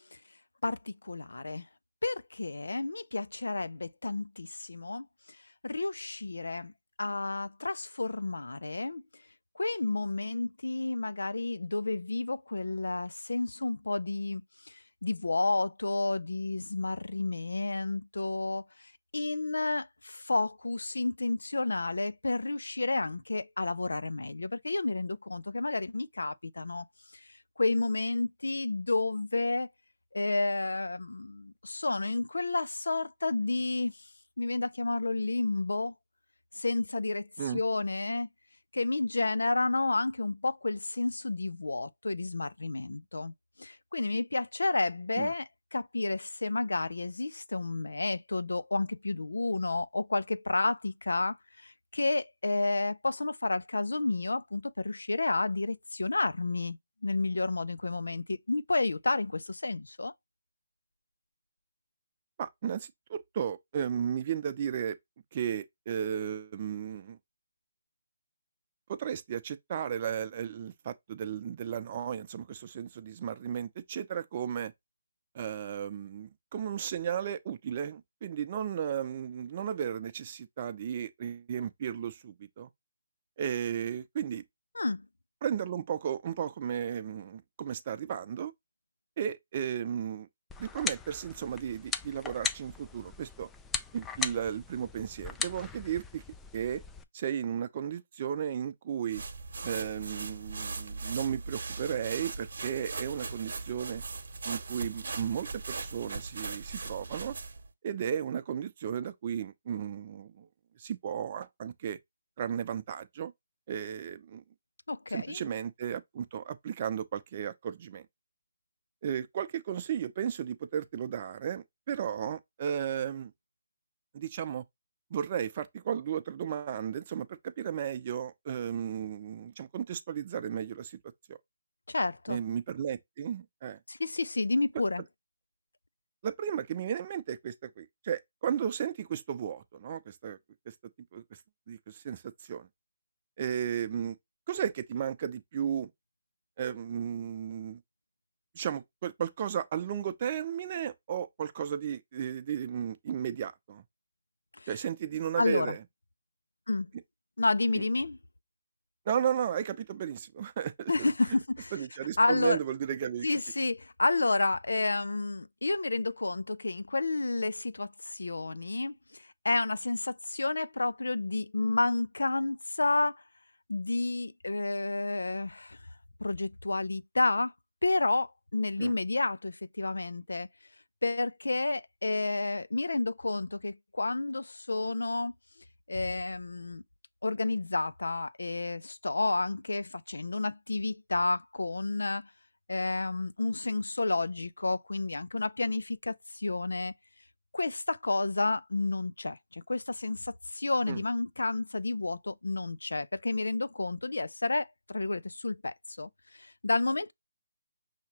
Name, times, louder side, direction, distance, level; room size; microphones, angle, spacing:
voice 1, 0.6-1.6 2.0-5.1 5.6-6.7 7.0-9.0 9.6-18.6 19.1-26.9 27.6-29.7 30.1-33.9 34.4-35.9 36.5-38.3 38.7-43.3 43.6-51.4 51.6-56.8 57.0-60.1 84.7-85.1 114.9-115.5 131.9-132.4 133.9-135.0 154.6-154.7 155.4-155.7 156.7-156.9 157.4-158.2 160.9-161.7 162.2-162.6 163.2-168.9 169.4-173.2 173.7-175.8 176.2-177.5 177.8-180.5 181.0-185.3 185.9-186.8 187.2-192.3 192.7-196.9 197.5-207.1, left 2 dB, 85° left, 0.4 m, -30 dB
voice 2, 62.4-65.0 65.3-67.2 68.9-74.7 75.3-82.7 83.4-84.4 85.4-88.5 89.2-90.3 90.6-93.5 93.9-96.2 96.5-96.8 97.1-99.2 99.6-104.0 104.4-107.3 107.8-110.5 110.8-112.0 112.4-113.3 113.7-114.4 115.1-118.1 119.0-123.3 124.1-124.6 125.1-131.0 131.3-131.4 132.3-133.8 136.2-140.4 140.7-140.8 141.1-141.2 141.7-142.2 142.5-142.7 143.4-144.2 144.5-145.9 146.6-147.8 148.5-153.8 154.7-155.8 157.7-157.8 159.1-161.1 161.7-163.3 178.8-178.9 200.9-201.0, right 8 dB, 35° right, 0.6 m, -34 dB
sound 1, 90.5-97.0, left 5 dB, 10° left, 0.3 m, -38 dB
sound 2, 99.1-107.7, right 3 dB, 60° right, 1.0 m, -39 dB
5.7 x 2.9 x 2.9 m
figure-of-eight pair, 155°, 0 cm